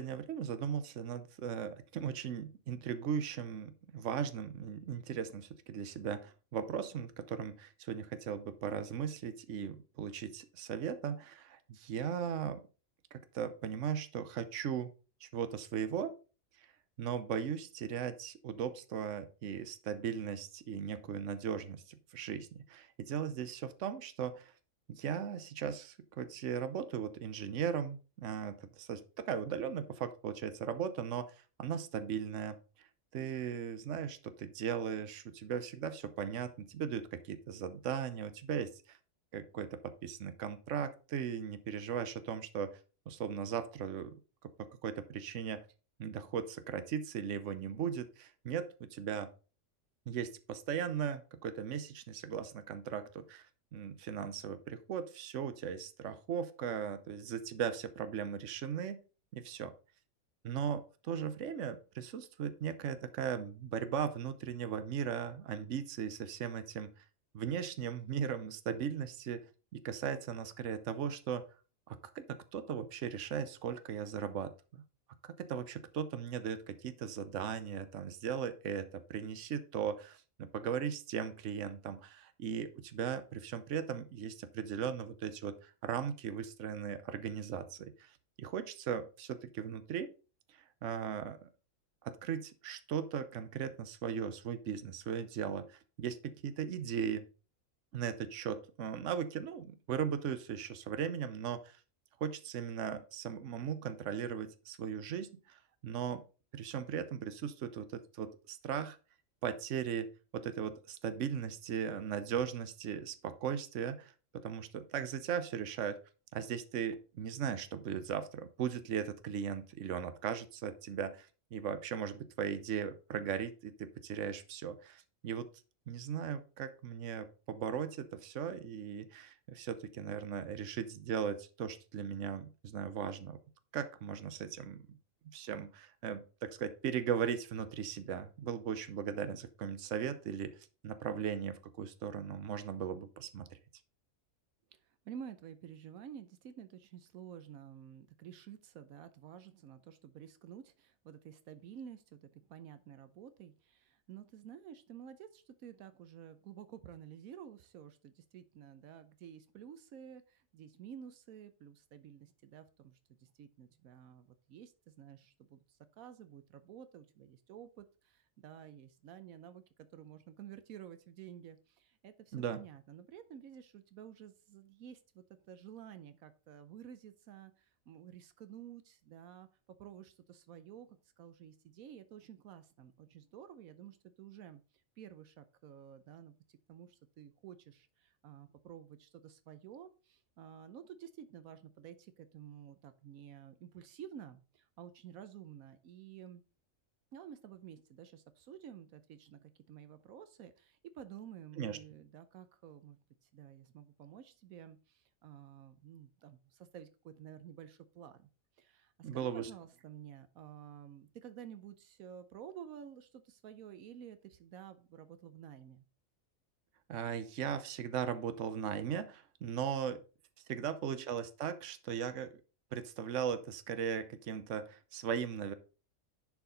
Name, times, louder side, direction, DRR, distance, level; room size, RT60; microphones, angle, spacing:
voice 1, 0.0-12.6 13.1-14.9 15.2-16.2 17.0-24.5 24.9-32.9 33.1-39.0 39.3-42.8 43.1-45.6 46.0-49.3 50.1-59.0 59.3-59.7 60.4-67.0 67.3-69.4 69.7-71.4 71.9-74.8 75.4-90.1 90.5-91.5 92.0-97.2 97.9-101.8 102.2-106.2 106.5-109.0 109.4-116.0 116.3-125.5 125.9-133.4 133.7-135.0 135.3-140.6 140.8-143.6 172.3-172.6 201.6-201.8 209.0-209.5 216.9-220.0 220.5-222.4 222.7-225.5, right 8 dB, 65° right, 12 dB, 1.1 m, -38 dB
voice 2, 145.0-169.6 169.9-179.5 179.8-184.6 185.0-186.3 186.7-196.4 197.1-208.3 208.6-215.8 220.6-221.1, right 9 dB, 85° right, 12 dB, 1.1 m, -51 dB
10.5 x 4.9 x 3.9 m, 0.34 s
omnidirectional pair, 1.4 m